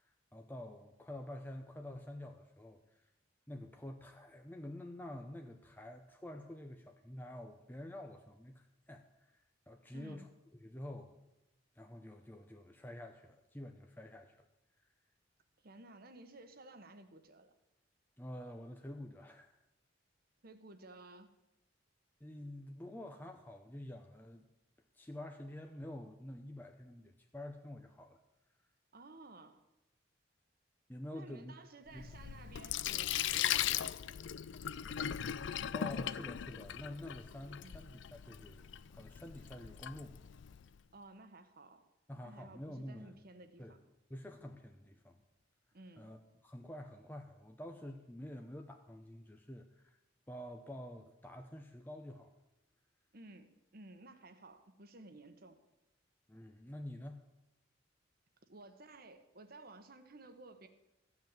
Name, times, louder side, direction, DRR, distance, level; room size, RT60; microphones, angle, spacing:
voice 1, 0.0-3.1 3.5-9.4 9.7-10.3 10.6-11.2 11.8-14.5 18.2-19.6 22.2-24.5 24.9-28.2 30.9-31.5 31.9-32.0 35.7-40.2 42.1-43.2 43.6-43.7 44.1-45.2 46.0-50.0 50.3-52.3 56.3-57.2, left 1 dB, 10° left, 4 dB, 0.7 m, -48 dB
voice 2, 9.9-10.3 15.6-17.5 20.4-21.3 28.9-29.6 31.1-34.3 37.6-37.8 40.9-41.8 42.2-43.8 45.7-46.1 53.1-55.6 58.5-60.7, right 2 dB, 55° right, 9 dB, 1.2 m, -55 dB
Sink (filling or washing), 31.9-40.7, left 10 dB, 70° left, 0.4 m, -39 dB
15.0 x 6.0 x 8.9 m, 0.94 s
head